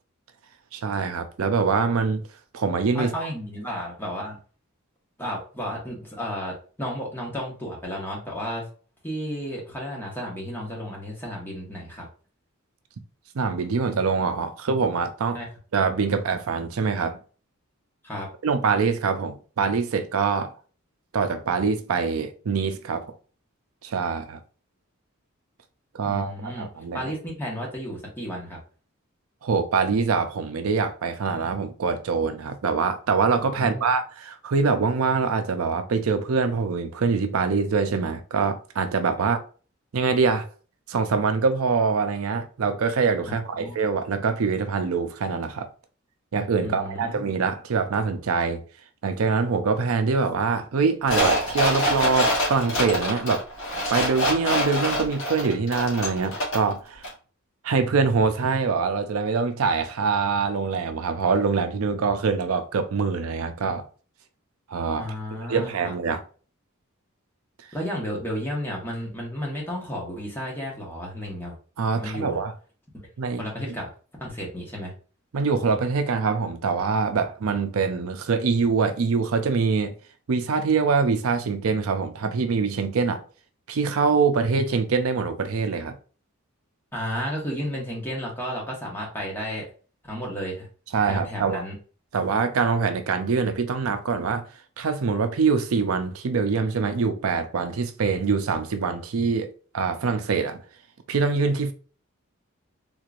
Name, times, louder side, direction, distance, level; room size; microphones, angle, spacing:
voice 1, 0.7-2.2 2.5-3.1 13.3-15.4 15.7-17.2 18.4-20.5 21.1-23.1 23.8-24.4 25.9-27.1 29.4-39.4 39.9-40.5 40.9-45.7 46.3-48.6 49.0-53.4 53.9-57.0 57.6-63.9 64.7-66.2 71.8-72.5 73.2-73.8 75.3-80.0 80.3-83.2 83.7-86.0 90.9-91.6 92.1-94.4 94.8-99.5 99.7-100.6 101.1-101.7, right 5 dB, 80° right, 0.5 m, -24 dB
voice 2, 2.9-4.4 5.2-8.7 9.0-12.0 15.3-15.5 18.0-18.3 26.0-26.7 26.9-28.6 33.5-33.8 39.2-39.3 43.2-43.8 46.6-47.3 65.0-65.9 67.7-71.6 71.9-72.4 73.4-73.9 74.2-74.9 86.9-89.7 90.0-90.7 91.1-91.7, equal, 10° left, 1.3 m, -33 dB
Ice Cubes, 51.1-56.7 57.0-57.1, equal, 65° left, 1.3 m, -25 dB
3.7 x 3.1 x 2.5 m
head